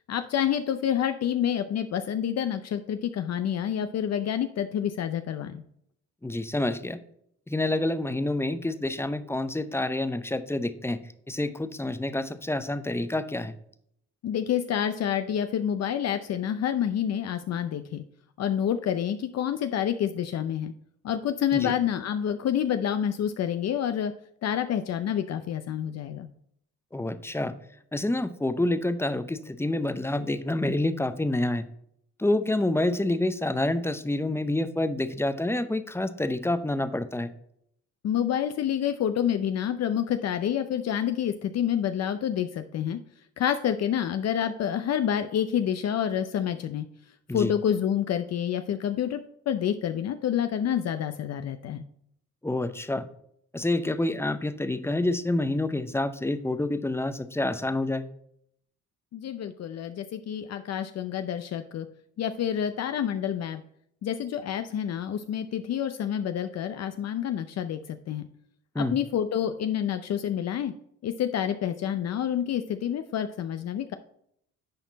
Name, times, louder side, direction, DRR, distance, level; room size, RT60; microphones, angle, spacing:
voice 1, 0.1-5.6 14.2-18.0 18.4-20.7 21.0-24.1 24.4-26.3 38.0-43.0 43.4-46.9 47.3-49.2 49.5-51.8 59.1-61.9 62.2-63.6 64.0-68.3 68.8-70.7 71.0-73.9, left 9 dB, 60° left, 9 dB, 0.6 m, -28 dB
voice 2, 6.2-7.0 7.5-11.0 11.3-13.5 21.5-21.7 26.9-27.5 27.9-31.6 32.2-37.3 47.3-47.5 52.4-53.0 53.5-58.1 68.7-69.0, left 1 dB, 10° left, 11 dB, 0.7 m, -28 dB
10.5 x 4.3 x 4.0 m, 0.71 s
cardioid pair, 90°, 30 cm